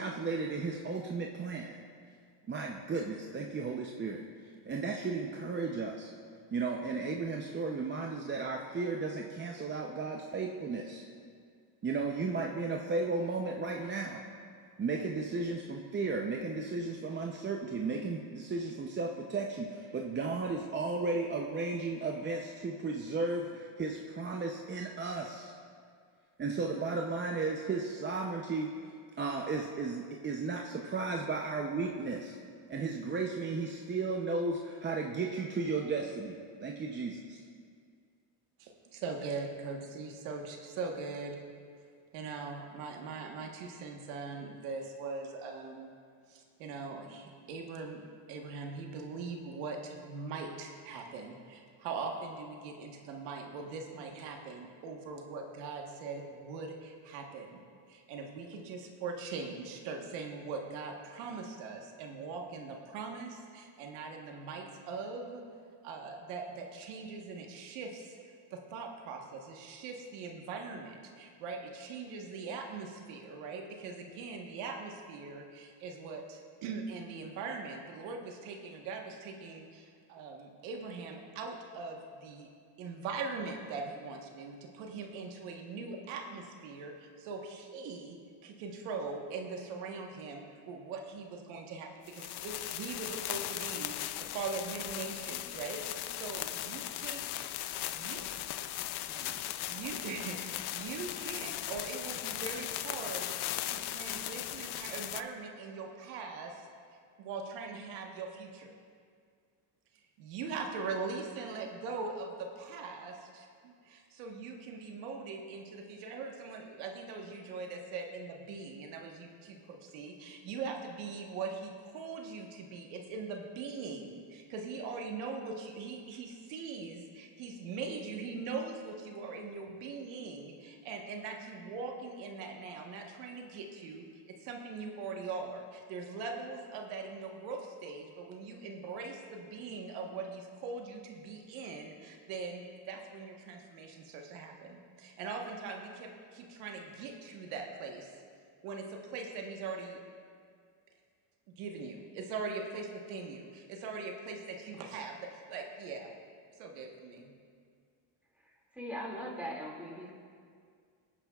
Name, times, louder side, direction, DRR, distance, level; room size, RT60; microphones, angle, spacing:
voice 1, 0.0-1.8 2.5-4.2 4.6-6.1 6.5-11.0 11.8-14.2 14.8-25.5 26.4-28.7 29.2-32.4 32.7-37.4, right 3 dB, 25° right, 1 dB, 0.6 m, -34 dB
voice 2, 38.6-41.4 42.1-46.0 46.3-57.6 57.9-65.4 65.8-68.2 68.5-82.5 82.8-97.5 97.9-98.2 98.7-98.8 99.1-99.4 99.7-106.7 107.2-108.8 110.2-148.2 148.6-150.0 151.6-156.1 156.6-157.3, right 4 dB, 90° right, 2 dB, 1.4 m, -41 dB
sound 1, 92.1-105.2, left 13 dB, 55° left, 0.5 m, -38 dB
voice 3, 158.4-160.1, equal, 5° right, -3 dB, 2.3 m, -40 dB
18.5 x 9.8 x 2.4 m, 2.1 s
cardioid pair, 110°, 50 cm